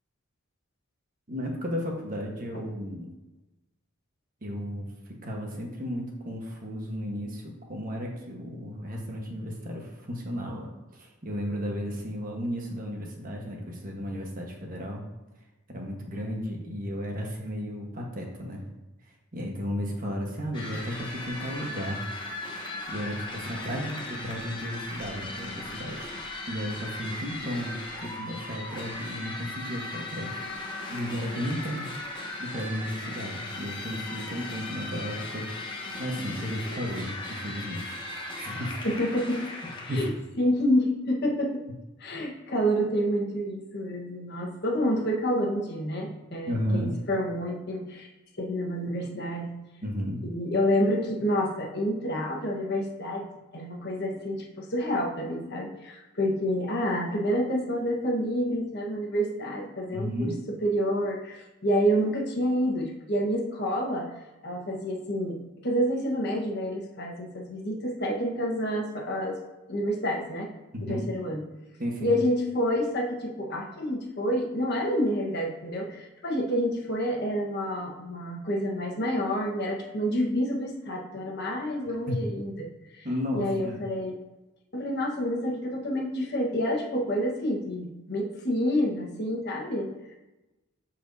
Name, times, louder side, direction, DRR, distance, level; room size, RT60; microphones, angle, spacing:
voice 1, 1.3-3.1 4.4-4.9 5.2-15.0 15.7-18.7 19.3-22.0 22.9-26.1 26.5-27.7 28.0-30.4 30.9-31.9 32.4-38.8 39.9-40.1 46.5-47.0 49.8-50.2 59.9-60.4 70.7-71.1 71.8-72.2 82.1-82.2 83.0-83.8, equal, 40° right, 0 dB, 1.2 m, -34 dB
sound 1, 20.5-40.1, left 2 dB, 20° left, 1.1 m, -37 dB
voice 2, 38.8-39.5 39.8-40.1 40.4-41.7 42.0-48.1 48.4-49.5 50.2-53.3 53.5-64.1 64.4-69.4 69.7-70.5 70.8-71.4 72.0-82.7 82.9-83.1 83.3-84.1 84.7-90.2, equal, 50° left, 0 dB, 1.2 m, -28 dB
12.5 x 4.4 x 2.7 m, 1.0 s
head